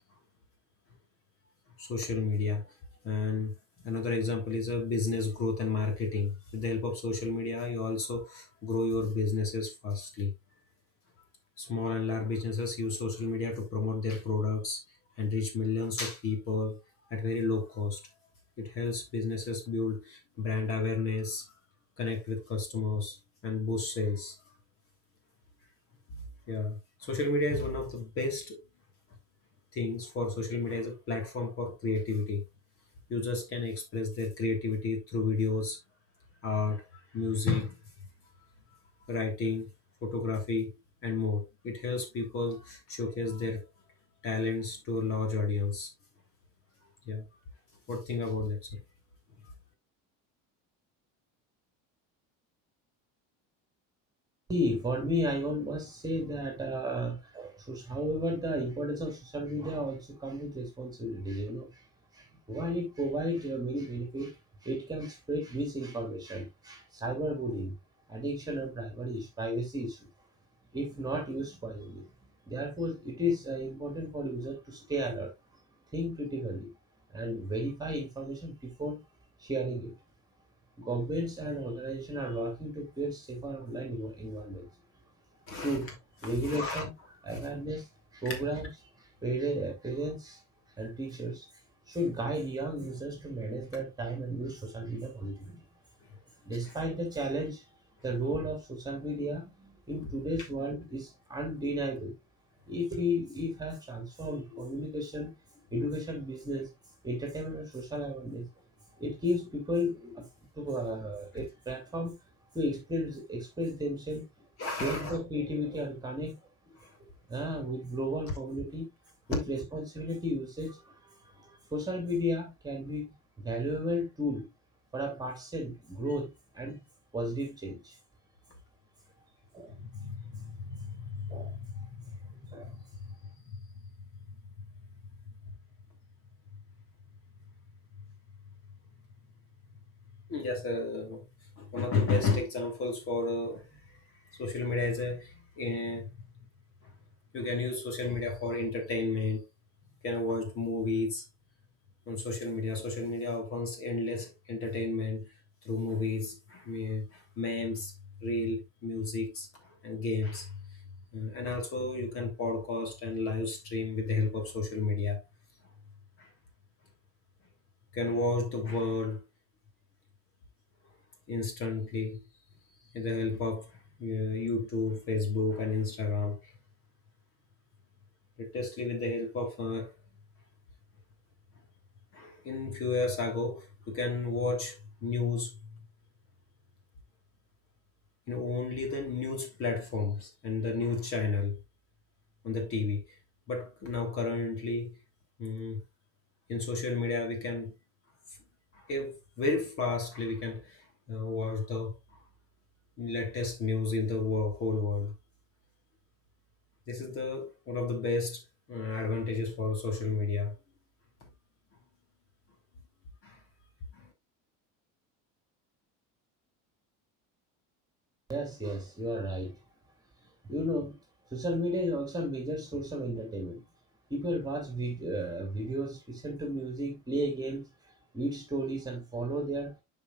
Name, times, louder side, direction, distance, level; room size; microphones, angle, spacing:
voice 1, 1.8-2.6 3.0-3.5 3.8-10.3 11.6-14.8 15.2-16.8 17.1-18.0 18.6-21.4 22.0-23.2 23.4-24.3 26.5-28.6 29.7-32.4 33.1-35.8 36.4-37.8 39.1-39.7 40.0-40.8 41.0-43.6 44.2-45.9 47.1-47.2 47.9-48.8 85.5-85.8 86.2-86.8 87.3-87.5 88.2-88.4 96.6-96.7 100.0-100.1 111.3-111.4 114.6-115.2 116.8-116.9 129.7-131.9 132.2-132.8 133.3-133.4 140.3-141.2 141.6-143.8 144.3-146.1 147.3-149.4 150.0-151.2 152.1-155.3 155.6-157.9 158.2-160.6 161.1-165.2 166.2-166.3 167.9-169.2 171.3-172.2 172.9-173.7 174.0-176.5 178.4-179.9 182.1-185.8 188.3-191.6 192.4-193.0 193.5-194.9 195.4-195.8 196.5-197.7 198.7-200.8 201.1-201.9 203.0-205.1 206.9-208.4 208.7-210.6 213.2-213.4 213.9-214.1, left 3 dB, 40° left, 3.0 m, -32 dB
voice 2, 54.5-61.8 62.1-67.7 68.1-70.1 70.7-72.1 72.5-75.3 75.9-76.7 77.1-79.0 79.4-80.0 80.8-84.7 85.5-85.9 86.2-86.9 87.2-88.7 89.2-90.4 90.8-91.5 91.9-95.6 96.5-97.6 98.0-102.1 102.7-105.3 105.7-106.7 107.0-108.5 108.9-110.3 110.5-112.2 112.5-114.3 114.8-116.4 117.3-118.9 119.3-120.9 121.3-124.5 124.9-126.8 127.1-128.0 129.5-129.7 131.3-131.5 131.8-131.9 132.5-132.7 218.3-219.6 220.4-221.0 221.3-223.6 224.1-227.7 228.1-229.8, equal, 10° right, 2.7 m, -34 dB
12.5 x 5.3 x 2.4 m
cardioid pair, 155°, 35 cm